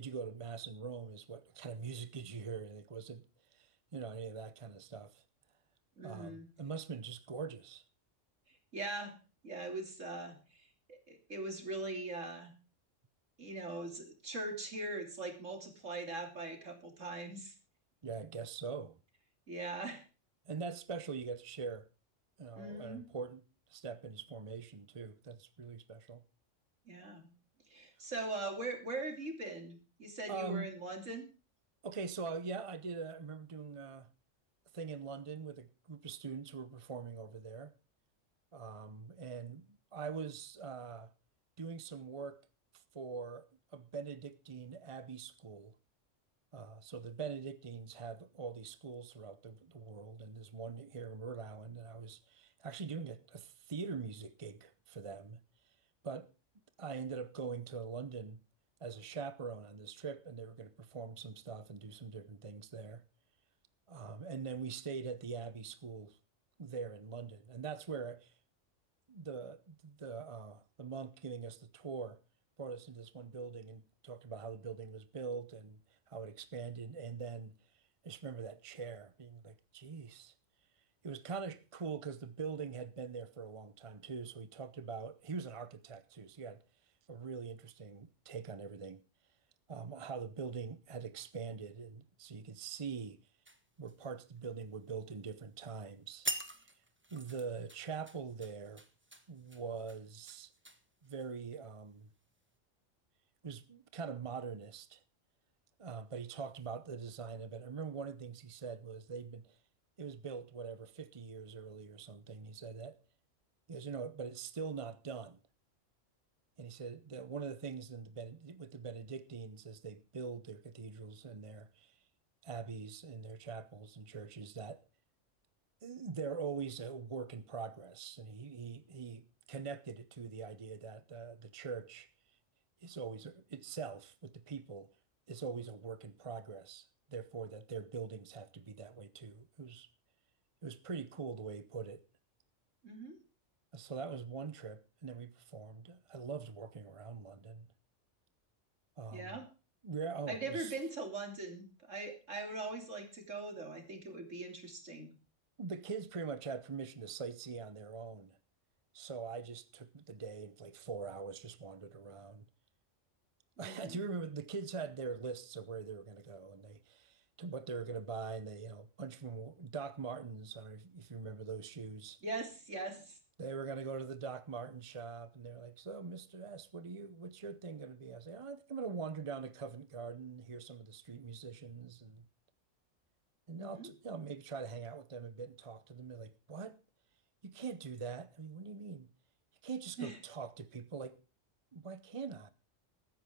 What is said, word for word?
Did you go to Mass in Rome? Is what kind of music did you hear? Like, was it, you know, any of that kind of stuff? Mm-hmm. Um, it must have been just gorgeous. Yeah, yeah, it was. Uh, it, it was really, uh, you know, it was church here. It's like multiply that by a couple times. Yeah, I guess so. Yeah, and that's special. You get to share, you know, mm-hmm. an important step in his formation too. That's really special. Yeah. So uh, where where have you been? You said you um, were in London? Okay, so uh, yeah, I did. Uh, I remember doing uh, a thing in London with a group of students who were performing over there. Um, and I was uh, doing some work for a Benedictine Abbey school. Uh, so the Benedictines have all these schools throughout the, the world, and there's one here in Rhode Island, and I was actually doing a, a theater music gig for them. But I ended up going to London as a chaperone on this trip, and they were going to perform some stuff and do some different things there. Um, and then we stayed at the Abbey School there in London, and that's where the the uh, the monk giving us the tour brought us into this one building and talked about how the building was built and how it expanded. And then I just remember that chair being like, geez. It was kind of cool because the building had been there for a long time too. So he talked about, he was an architect too, so he had a really interesting take on everything, um, how the building had expanded. And so you could see where parts of the building were built in different times. The chapel there was very, um, it was kind of modernist, uh, but he talked about the design of it. I remember one of the things he said was they'd been, it was built, whatever, fifty years early or something. He said that, he goes, you know, but it's still not done. And he said that one of the things in the Benedict, with the Benedictines as they build their cathedrals and their abbeys and their chapels and churches, that they're always a work in progress. And he he, he connected it to the idea that uh, the church is always, itself, with the people, is always a work in progress. Therefore, that their buildings have to be that way too. It was, it was pretty cool the way he put it. Mm-hmm. So that was one trip, and then we performed. I loved working around London. Um, yeah, oh, I've never was, been to London. I I would always like to go though. I think it would be interesting. The kids pretty much had permission to sightsee on their own, so I just took the day and like four hours just wandered around. I do remember the kids had their lists of where they were going to go and they, to what they were going to buy, and they, you know, a bunch from Doc Martens. I don't know if you remember those shoes. Yes, yes. They were going to go to the Doc Marten shop, and they're like, "So, Mister S, what are you? What's your thing going to be?" I say, oh, "I think I'm going to wander down to Covent Garden, hear some of the street musicians, and and I'll mm-hmm. you know, maybe try to hang out with them a bit and talk to them." They're like, "What? You can't do that." I mean, what do you mean? You can't just go talk to people. Like, why can't I?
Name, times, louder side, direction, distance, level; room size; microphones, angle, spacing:
voice 1, 0.0-3.2 3.5-5.2 6.0-7.8 18.0-19.0 20.5-21.9 22.4-23.4 23.7-26.2 30.3-30.7 31.8-34.1 34.7-37.7 38.5-41.1 41.6-42.4 42.9-43.5 43.7-45.7 46.5-55.4 56.0-56.3 56.8-58.4 58.8-63.0 63.9-66.2 66.6-68.3 69.1-72.2 72.6-75.8 76.1-77.6 78.0-80.3 81.0-86.6 87.1-89.0 89.7-93.2 93.8-96.3 97.1-98.8 99.3-100.5 101.0-102.1 103.4-105.0 105.8-109.6 110.0-113.0 113.7-115.4 116.6-122.0 122.4-124.8 125.8-132.1 132.8-134.9 135.3-139.9 140.6-142.0 143.7-147.7 149.0-149.4 149.8-150.8 155.6-158.4 158.9-162.5 163.6-172.2 173.4-182.3 183.5-186.8 187.4-189.1 189.6-191.2 191.7-192.5, right 5 dB, 30° right, 0.8 m, -43 dB
voice 2, 6.0-6.5 8.7-9.2 9.4-12.5 13.4-17.5 19.5-20.0 22.5-23.0 26.9-27.3 27.7-31.3 142.8-143.2 149.1-149.5 150.3-155.1 163.6-164.0 172.2-173.2 183.5-183.9 190.0-190.2, right 2 dB, 80° right, 3.4 m, -41 dB
sound 1, 93.5-94.7 95.1-95.4 95.9-96.0 96.2-101.6 102.1-102.3, right 1 dB, 10° right, 1.2 m, -45 dB
15.0 x 13.5 x 3.8 m
omnidirectional pair, 1.3 m